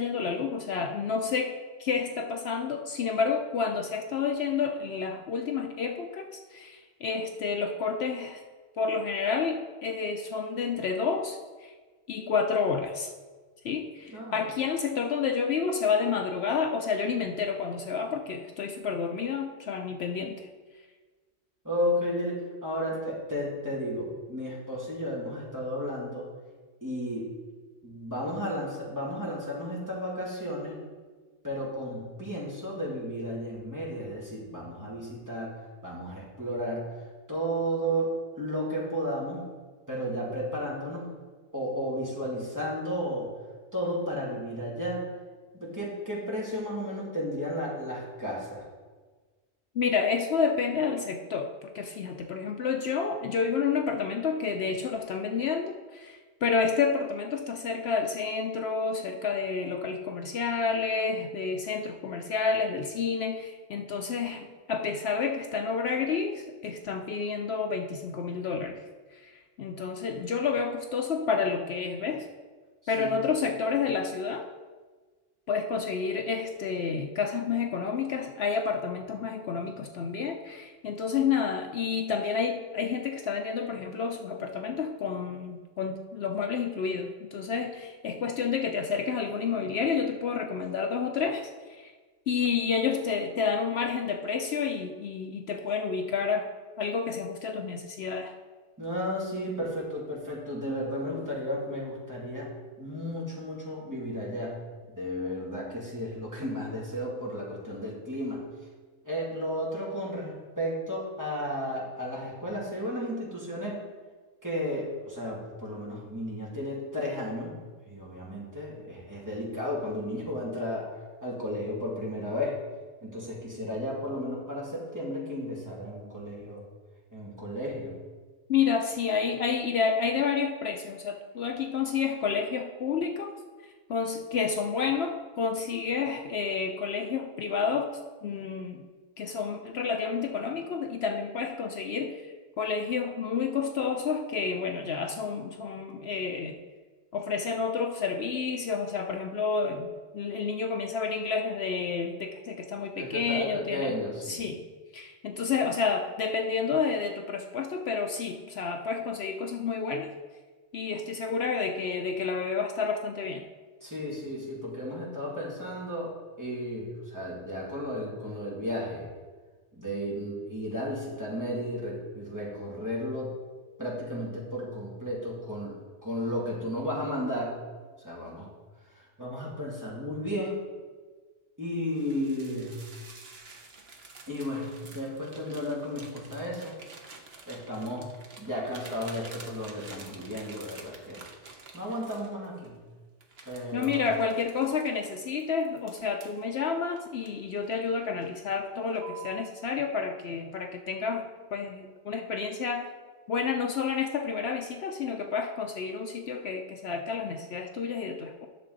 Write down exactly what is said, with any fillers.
yendo la luz, o sea, no sé qué está pasando. Sin embargo, cuando se ha estado yendo en las últimas épocas, este, los cortes por lo general eh, son de entre dos y cuatro horas, ¿sí? Oh. Aquí en el sector donde yo vivo se va de madrugada, o sea, yo ni me entero cuando se va porque estoy súper dormida, o sea, ni pendiente. Ok, ahora te, te, te digo, mi esposo y yo hemos estado hablando y vamos a lanzar, vamos a lanzarnos estas vacaciones, pero con pienso de vivir allá en Mérida, es decir, vamos a visitar, vamos a explorar todo lo que podamos, pero ya preparándonos o, o visualizando todo para vivir allá. ¿Qué, qué precio más o menos tendrían la- las casas? Mira, eso depende del sector, porque fíjate, por ejemplo, yo, yo vivo en un apartamento que de hecho lo están vendiendo, pero este apartamento está cerca del centro, cerca de locales comerciales, de centros comerciales, del cine. Entonces, a pesar de que está en obra gris, están pidiendo veinticinco mil dólares. Entonces, yo lo veo costoso para lo que es, ¿ves? Pero en Sí. otros sectores de la ciudad puedes conseguir este, casas más económicas, hay apartamentos más económicos también. Entonces, nada, y también hay, hay gente que está vendiendo, por ejemplo, sus apartamentos con, con los muebles incluidos. Entonces, es cuestión de que te acerques a algún inmobiliario, yo te puedo recomendar dos o tres, y ellos te, te dan un margen de precio y, y- y te pueden ubicar algo que se ajuste a tus necesidades. Ah, sí, perfecto, perfecto. De verdad me gustaría, me gustaría mucho, mucho vivir allá. De verdad que sí es lo que más deseo por la cuestión del clima. Eh, lo otro con respecto a, a las escuelas, sí hay buenas instituciones que, o sea, por lo menos mi niña tiene tres años y obviamente es, es delicado cuando un niño va a entrar al colegio por primera vez. Entonces quisiera ya por lo menos para septiembre que ingresara en un colegio, en un colegio. Mira, sí, hay, hay, y de, hay de varios precios. O sea, tú aquí consigues colegios públicos cons- que son buenos, consigues eh, colegios privados mm, que son relativamente económicos y también puedes conseguir colegios muy costosos que, bueno, ya son, son eh, ofrecen otros servicios. O sea, por ejemplo, el, el niño comienza a ver inglés desde, de que desde que está muy Es que está pequeño, tiene, pequeño, sí. sí. Entonces, o sea, dependiendo de, de tu presupuesto, pero sí, o sea, puedes conseguir cosas muy buenas y estoy segura de que, de que la bebé va a estar bastante bien. Sí, sí, sí, porque hemos estado pensando, y, o sea, ya con lo del, con lo del viaje, de ir ir a visitar Mérida y, re- y recorrerlo prácticamente por completo con, con lo que tú nos vas a mandar, o sea, vamos, vamos a pensar muy bien y, y bueno, después tengo que hablar con mi esposa eso. Estamos ya cansados de esto por lo que estamos viviendo, de verdad que no aguantamos más aquí. No, mira, Pero cualquier cosa que necesites, o sea, tú me llamas y, y yo te ayudo a canalizar todo lo que sea necesario para que, para que tengas pues, una experiencia buena, no solo en esta primera visita, sino que puedas conseguir un sitio que, que se adapte a las necesidades tuyas y de tu esposo.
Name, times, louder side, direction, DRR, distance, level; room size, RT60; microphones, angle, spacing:
voice 1, 0.0-8.4 8.8-11.7 12.1-13.1 13.6-20.5 49.8-68.8 69.1-72.3 72.9-74.5 75.5-91.9 92.3-96.5 96.8-98.3 128.5-133.4 133.9-137.9 138.2-138.9 139.2-146.6 147.1-154.0 154.3-154.6 154.9-160.1 160.7-163.5 193.7-201.3 201.5-202.8 203.3-208.5, left 5 dB, 65° left, 5 dB, 0.9 m, -30 dB
voice 2, 14.1-14.5 21.6-26.3 26.8-27.4 27.8-30.8 31.4-36.9 37.3-38.1 38.4-39.4 39.9-41.1 41.5-43.3 43.7-45.0 45.5-48.7 72.8-73.2 73.5-73.6 98.8-102.5 102.8-104.6 104.9-108.4 109.0-113.8 114.4-117.5 117.9-120.9 121.2-122.6 123.0-126.6 127.1-128.0 152.9-154.4 163.8-169.1 169.7-173.3 173.8-177.6 178.0-178.5 179.0-180.6 181.6-182.8 184.3-186.8 187.5-188.1 188.4-191.2 191.7-192.8 193.5-194.0, equal, 15° right, -6 dB, 2.4 m, -33 dB
sound 1, 181.9-192.7 193.2-196.4 197.0-197.9 198.2-198.5 198.9-199.5, right 4 dB, 60° right, 1.3 m, -49 dB
11.0 x 6.6 x 4.0 m, 1.4 s
omnidirectional pair, 1.2 m